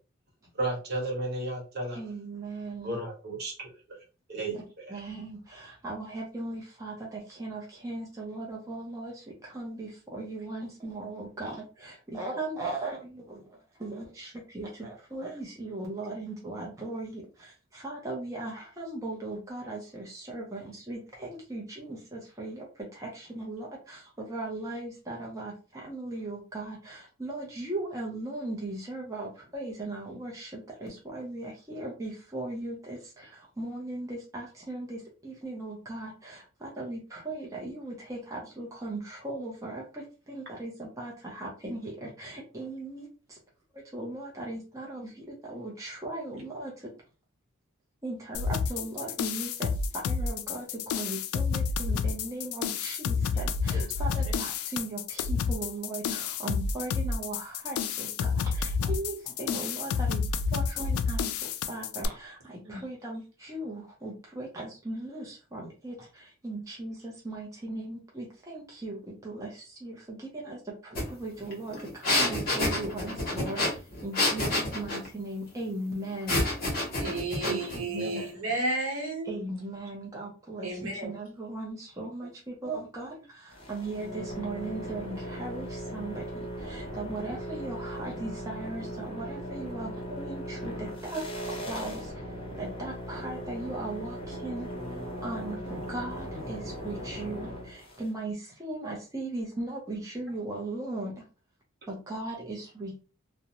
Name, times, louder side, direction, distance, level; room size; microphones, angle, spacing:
voice 1, 0.6-2.0 2.8-4.0 4.3-5.0 53.7-53.8 77.4-78.2, right 2 dB, 50° right, 0.8 m, -34 dB
voice 2, 2.0-3.0 4.9-6.9 7.4-9.1 9.5-11.6 11.8-13.0 13.3-13.4 13.8-14.3 14.5-17.2 17.8-22.6 23.0-25.5 25.9-29.3 29.5-33.0 33.6-35.0 35.2-39.8 40.3-43.0 43.9-45.1 45.5-46.7 48.0-49.7 50.1-50.6 51.0-53.1 53.6-58.3 58.6-60.2 60.5-61.2 61.7-62.4 62.7-65.9 66.4-69.0 69.2-69.5 69.8-70.6 70.9-71.7 72.1-73.6 74.0-74.5 74.7-76.4 79.3-80.7 81.0-83.2 83.7-85.7 85.9-86.2 86.7-91.2 91.5-92.0 92.6-94.2 94.4-94.7 95.2-98.3 98.6-101.1 101.9-103.0, right 2 dB, 15° right, 0.5 m, -37 dB
sound 1, 48.3-62.1, left 5 dB, 85° left, 0.3 m, -30 dB
sound 2, 70.9-71.0 71.4-75.1 76.3-77.8, left 1 dB, 45° left, 1.0 m, -28 dB
voice 3, 77.0-79.3 80.6-81.1, right 2 dB, 75° right, 1.0 m, -32 dB
sound 3, 83.5-98.1, equal, 25° left, 0.7 m, -38 dB
2.5 x 2.1 x 2.8 m
head